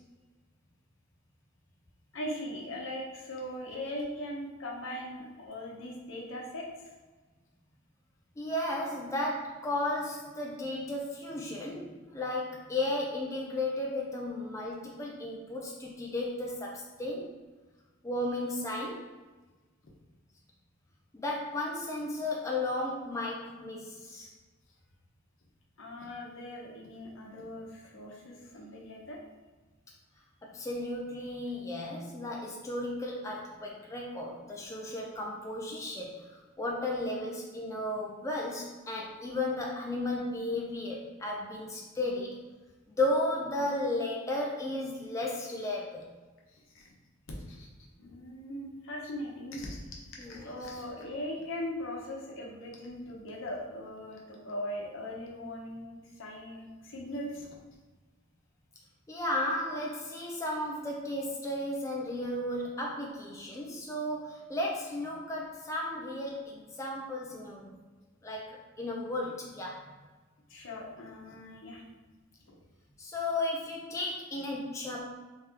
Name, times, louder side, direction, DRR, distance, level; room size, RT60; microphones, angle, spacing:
voice 1, 2.1-6.9 25.8-29.2 46.5-46.9 47.5-47.7 48.0-57.5 70.5-71.8 72.5-72.6, left 1 dB, 65° left, -2 dB, 0.8 m, -40 dB
voice 2, 8.4-17.3 18.0-19.1 21.1-24.3 30.4-42.4 42.9-46.1 50.2-50.7 59.1-67.8 68.2-69.8 73.0-75.1, left 1 dB, 15° left, -2 dB, 0.4 m, -34 dB
3.6 x 3.2 x 2.8 m, 1.3 s
head